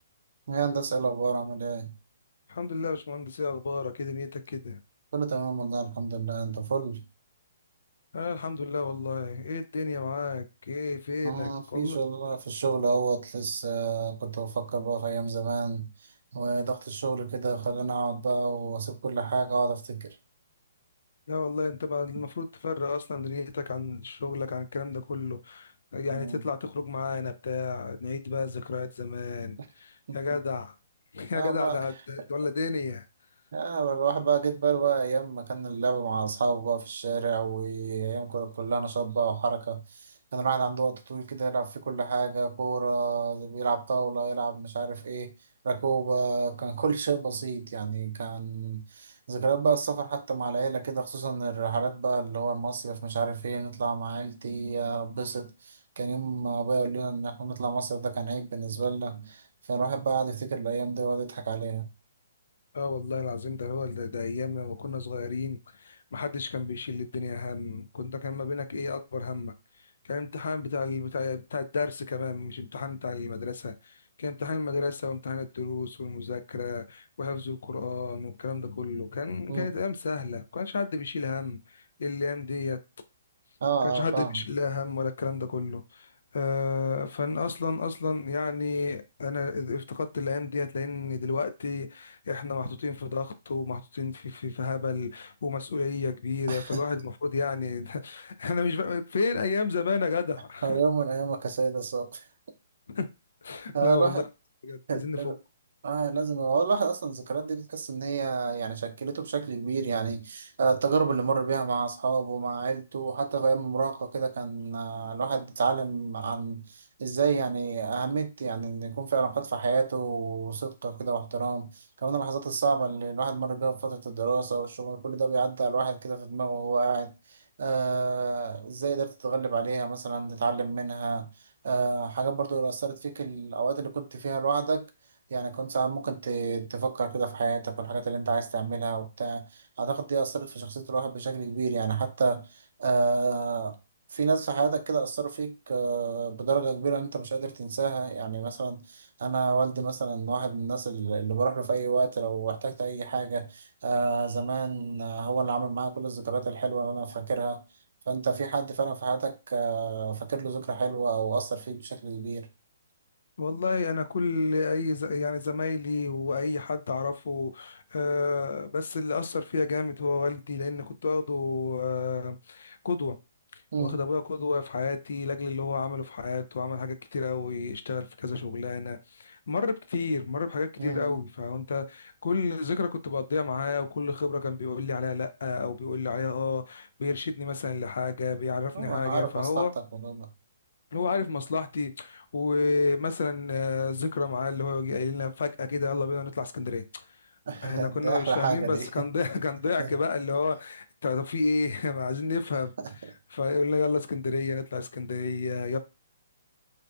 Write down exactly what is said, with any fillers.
يا هندسة، إيه الأخبار؟ عامل إيه؟ الحمد لله يا باشمهندس، ايه اخبارك؟ ايه دنيتك كده؟ كله تمام والله، الحمد لله. أنت فل؟ آه الحمد لله والله. ايه الدنيا معاك؟ ايه آه فينك فيش والله؟ والله، في الشغل أهوت لسه. كنت بفكر بقى في أيام زمان، وضغط الشغل كده خلاني أقعد بقى وأسيب كل حاجة وأقعد أفتكر. لا والله، انت بقى المفروض تفرق اصلا دنيتك عن شغلك، عن الكلام ده كله. يعني مم. تطلع تخرج معانا بتاع نعيد بقى ذكريات زمان. يا جدع يا آه جدع، بقى. ده هت- ولا دنيا. آه الواحد بقى جيت بقى, بقى أيام ما كان اللعب مع أصحابه بقى في الشارع، وأيام كانت كلها نشاط بقى وحركة. كان الواحد عنده وقت طويل كده يلعب فيه كل حاجة، كورة، بيلعب طاولة، يلعب مش عارف إيه، ركوبة. كان كل شيء بسيط يعني. كان ذكريات بقى السفر حتى مع العيلة كده، خصوصا الرحلات بقى اللي هو المصيف مش عارف إيه، نطلع مع عيلتي أتبسط. كان يوم أبويا يقول لنا إن إحنا نطلع مصيف ده كان عيب بالنسبة لنا. فالواحد بقى قعد يفتكر الأيام دي وقعد يضحك عليها. اه والله العظيم، ده هو ده, ده ايام لما كنا صغيرين. محدش كان بيشيل الدنيا هم. كنت كان ما بينك ايه اكبر همك؟ كان امتحان بتاع ال- بتاع بتاع الدرس كمان، مش امتحان بتاع المدرسة. كان امتحان المدرسة وامتحان الدروس والمذاكرة وحفظ القرآن والكلام ده كله. كان كانت أيام سهلة، ما كانش حد بيشيل هم. الأيام ديت اه كانش اه حد فاهم. بيشيل لها هم ولا الكلام ده كله. آه فان اصلا اصلا يعني انا افتقدت الايام ديت، لان دلوقتي احنا محطوطين في ضغط ومحطوطين في في, في هبل ومسؤوليه كبيره، فالواحد المفروض يعني انا مش بقى فين ايام زمان يا جدع. يوم من أيامك يا سيد الصبر. لا آه والله الواحد بجد عايزين نفوق. اه لازم. هو الواحد اصلا الذكريات دي بتحس ان هي يعني شكلته بشكل كبير يعني. آه التجارب اللي مر بيها مع اصحابه ومع عيلته، حتى في ايام المراهقه كده كان آه الواحد اتعلم عن ازاي يعني اهميه يعني ان يكون في علاقات في حياته وصدق كده واحترام. كمان اللحظات الصعبه اللي الواحد مر بيها في فتره الدراسه والشغل، كل ده بيعدي على الواحد كده في دماغه وهو قاعد. آه ازاي قدرت تتغلب عليها مثلا، تتعلم منها. آه حاجات برضو اللي أثرت فيك الأوقات اللي كنت فيها لوحدك. يعني كنت ساعات ممكن ت- تفكر كده في حياتك والحاجات اللي انت عايز تعملها وبتاع. اعتقد دي اثرت في شخصية الواحد بشكل كبير يعني. حتى آه في ناس في حياتك كده اثروا فيك آه بدرجة كبيرة ان انت مش قادر تنساها. يعني مثلا انا والدي مثلا واحد من الناس اللي اللي بروح له في اي وقت لو احتجت اي حاجة. آه زمان آه هو اللي عمل معايا كل الذكريات الحلوة اللي انا فاكرها. فانت في حد فعلا في حياتك آه فاكر له ذكرى حلوة او اثر فيك بشكل كبير؟ والله انا كل اي ز... يعني زمايلي واي حد اعرفه. آه بس اللي اثر فيا جامد هو والدي، لان كنت واخده آه قدوه. واخد مم. ابويا قدوة في حياتي لاجل اللي هو عمله في حياته، وعمل حاجات كتير قوي، اشتغل في كذا شغلانة. مر بكتير، مر بحاجات كتير قوي. مم. فانت كل ذكرى كنت بقضيها معاه، وكل خبرة كان بيقول لي عليها لا او بيقول لي عليها اه. بيرشدني مثلا لحاجة، بيعرفني اه انا حاجة، عارف فهو مصلحتك والله. هو عارف مصلحتي. ومثلا آه، ذكرى معاه اللي هو يجي قايل لنا فجأة كده يلا بينا نطلع اسكندرية. احنا كنا ده مش احلى فاهمين، حاجة بس دي. كان ضحك كان ضحك بقى اللي هو طب في ايه عايزين نفهم. فيقول لي يلا اسكندريه، نطلع اسكندريه يب.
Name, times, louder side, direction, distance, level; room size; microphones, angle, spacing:
voice 1, 0.5-1.9 5.1-7.0 11.2-15.9 16.3-20.2 26.1-26.4 30.1-30.2 31.3-31.8 33.5-39.8 40.3-45.3 45.6-59.4 59.7-61.9 79.5-79.7 83.6-84.4 96.5-96.8 100.6-102.2 103.7-104.2 104.9-105.4 105.8-127.1 127.6-131.3 131.6-134.9 135.3-139.4 139.8-143.8 144.1-157.6 158.1-162.5 173.7-174.0 180.8-181.2 188.7-189.7 190.0-190.3 197.5-199.0 199.8-199.9, right 5 dB, 70° right, 0.4 m, -29 dB
voice 2, 2.5-4.8 8.1-12.0 21.3-30.7 31.1-33.0 62.7-69.5 70.0-82.8 83.8-100.8 102.9-103.1 103.4-104.2 104.6-105.3 163.4-173.2 173.8-189.7 190.9-196.9 197.6-202.7 203.3-205.8, left 4 dB, 75° left, 0.3 m, -31 dB
2.5 x 2.1 x 2.3 m
hypercardioid pair, 155°, 0 cm